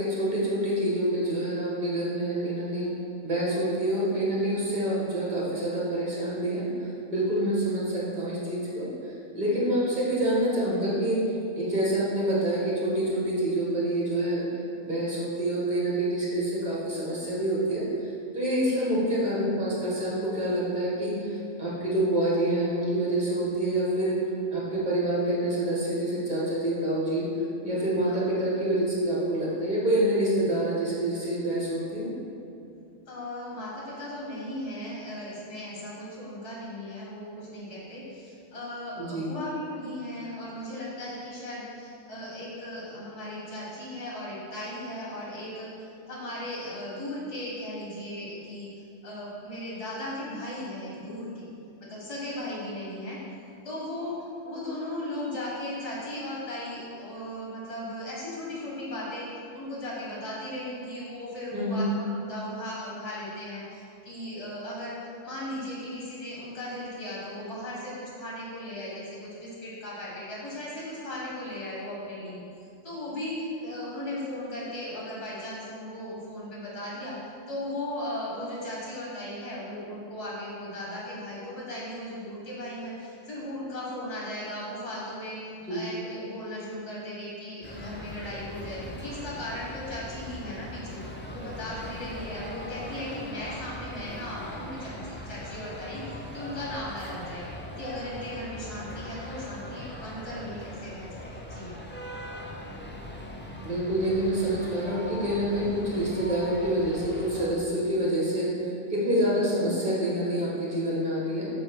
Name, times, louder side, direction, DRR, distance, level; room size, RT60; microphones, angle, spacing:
voice 1, 0.0-3.0 3.2-8.9 9.3-11.2 11.6-14.4 14.8-17.8 18.3-24.2 24.5-27.3 27.6-32.1 39.0-39.3 61.5-61.8 85.7-85.8 103.6-108.5 108.9-111.5, right 1 dB, 35° right, -6 dB, 2.0 m, -27 dB
voice 2, 33.1-48.7 49.0-51.5 51.8-53.2 53.7-54.1 54.4-59.3 59.5-72.4 72.8-77.2 77.5-85.4 85.7-91.0 91.3-97.5 97.8-101.7, left 1 dB, 55° left, -6 dB, 1.8 m, -37 dB
sound 1, 87.6-107.5, left 1 dB, 15° left, 0.4 m, -40 dB
7.9 x 3.5 x 6.0 m, 2.5 s
omnidirectional pair, 1.3 m